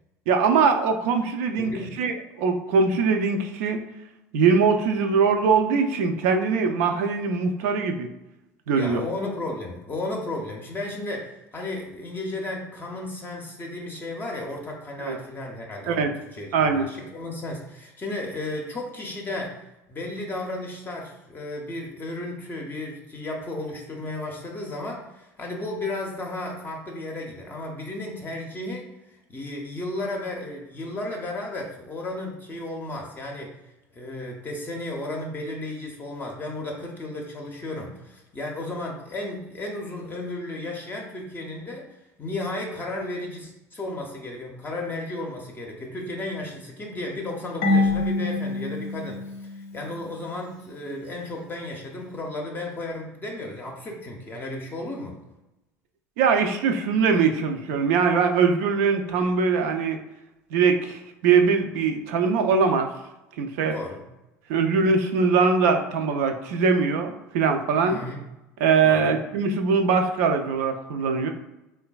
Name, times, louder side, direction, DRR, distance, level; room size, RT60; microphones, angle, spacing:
voice 1, 0.3-1.7 2.0-3.8 4.3-8.1 8.7-9.0 15.8-16.1 16.5-16.9 56.2-60.0 60.5-62.9 63.4-63.7 64.5-68.0 68.6-71.3, right 5 dB, 70° right, 6 dB, 0.3 m, -22 dB
voice 2, 1.6-1.9 8.7-19.6 19.9-33.5 33.9-41.8 42.2-55.1 63.7-64.0 67.8-68.2 68.8-69.1, left 2 dB, 25° left, 0 dB, 0.5 m, -34 dB
Marimba xylophone / Wood, 47.6-50.4, left 2 dB, 75° left, 0.5 m, -26 dB
3.1 x 2.2 x 2.3 m, 0.96 s
hypercardioid pair, 75°, 8 cm